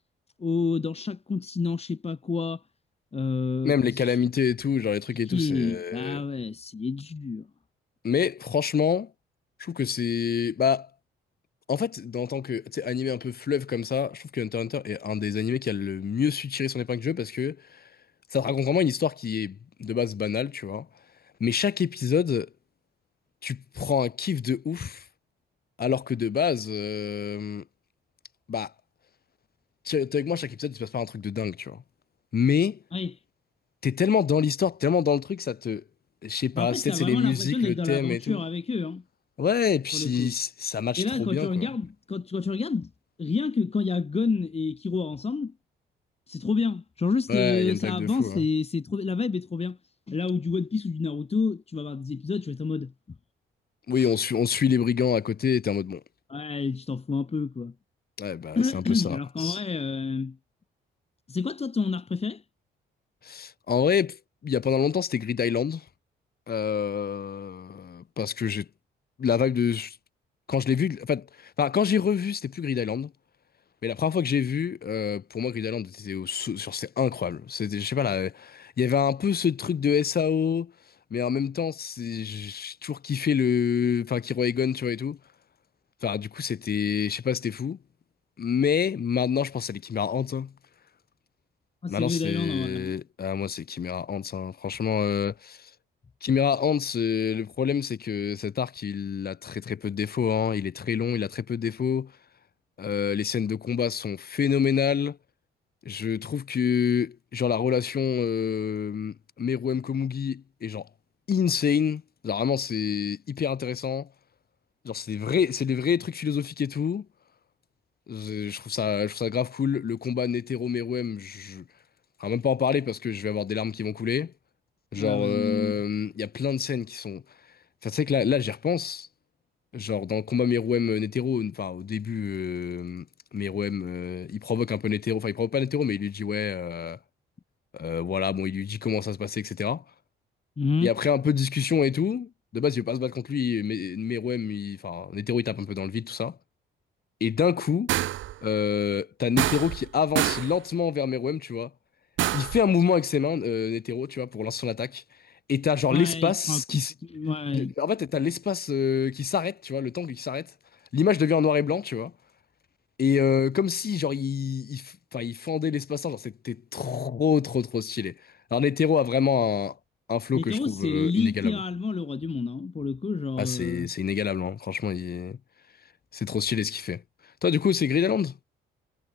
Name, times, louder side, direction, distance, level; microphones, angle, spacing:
voice 1, 0.4-2.6 3.1-4.2 5.3-7.5 32.9-33.1 36.5-39.0 39.9-40.3 41.0-42.9 43.2-45.5 46.3-49.8 50.1-52.9 54.0-54.2 56.3-57.7 58.5-60.4 61.3-62.4 91.8-93.0 124.9-125.7 140.6-140.9 155.9-157.7 170.3-173.9, left 4 dB, 30° left, 2.9 m, -29 dB
voice 2, 3.6-6.2 8.0-9.1 9.6-10.9 11.7-17.9 18.3-20.9 21.4-22.5 23.4-25.0 25.8-27.6 28.5-28.7 29.8-31.8 32.3-32.8 33.8-35.8 36.2-38.4 39.4-41.7 47.3-48.4 53.9-56.0 58.2-59.6 63.2-64.2 64.4-65.8 66.5-68.7 69.2-70.0 70.5-73.1 73.8-80.7 81.1-85.2 86.0-87.8 88.4-90.5 91.9-95.7 96.2-102.1 102.8-105.2 105.8-110.9 111.3-114.1 114.8-117.1 118.1-121.6 122.2-124.3 124.9-127.2 127.8-129.1 129.7-133.1 133.3-137.0 137.7-139.8 140.8-146.4 147.2-147.9 148.4-151.7 152.3-155.0 155.5-156.9 157.5-160.5 160.9-162.1 163.0-168.1 168.5-169.8 170.1-171.6 173.4-175.4 176.1-177.0 177.4-178.4, left 7 dB, 50° left, 7.8 m, -27 dB
sound 1, 147.9-148.3 149.4-149.9 150.2-150.6 152.2-152.6, right 13 dB, 75° right, 0.9 m, -26 dB
cardioid pair, 90°, 20 cm